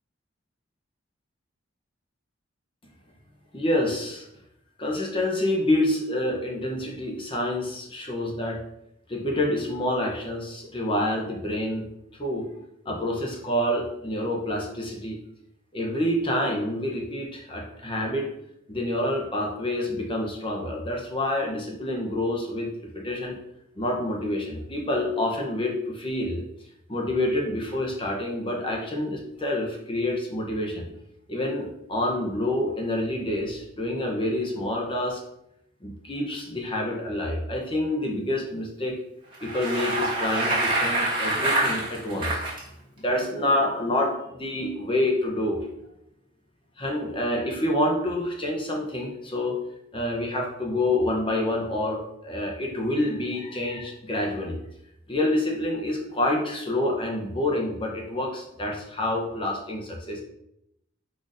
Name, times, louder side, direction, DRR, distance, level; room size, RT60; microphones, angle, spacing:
voice 1, 3.5-4.3 4.8-8.6 9.1-11.9 12.2-12.5 12.9-15.2 15.7-18.3 18.7-23.4 23.8-26.4 26.9-30.9 31.3-35.2 35.8-39.0 39.4-42.4 43.0-45.7 46.8-49.5 49.9-54.6 55.1-60.2, left 1 dB, 25° left, 0 dB, 0.7 m, -27 dB
Bicycle, 39.3-42.6, right 2 dB, 25° right, 1.4 m, -26 dB
5.0 x 4.0 x 2.5 m, 0.78 s
head